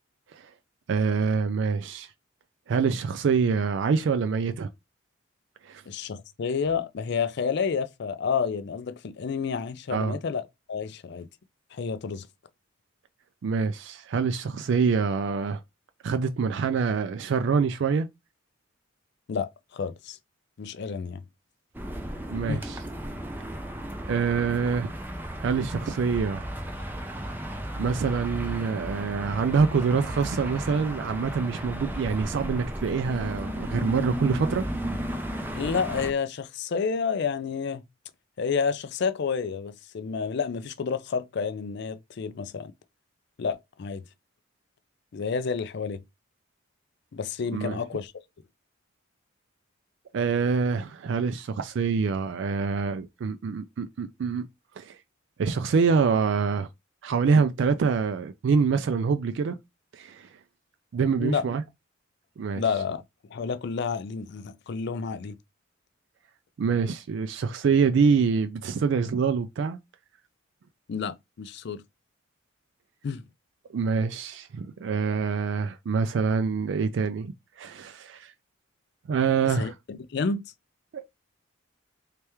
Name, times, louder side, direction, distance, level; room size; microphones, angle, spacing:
voice 1, 0.9-2.1 2.7-4.7 5.6-5.8 9.9-10.2 13.4-15.6 16.0-18.1 22.3-22.8 24.1-24.9 25.4-26.4 27.8-34.6 47.5-47.8 50.1-54.5 54.8-55.0 55.4-56.7 57.0-59.6 59.9-60.3 60.9-61.6 62.4-62.6 66.6-69.8 73.7-78.3 79.1-79.7 80.9-81.0, right 5 dB, 60° right, 0.3 m, -25 dB
voice 2, 5.9-10.4 10.7-11.3 11.7-12.3 19.3-20.2 20.6-21.2 22.5-22.6 35.5-37.8 38.4-42.7 43.4-44.0 45.1-46.0 47.1-48.1 61.2-61.4 62.6-63.0 63.3-65.4 70.9-71.8 73.0-73.2 79.5-80.4, left 5 dB, 55° left, 0.4 m, -30 dB
sound 1, 21.7-36.1, equal, 10° right, 0.5 m, -34 dB
3.3 x 3.3 x 3.0 m
head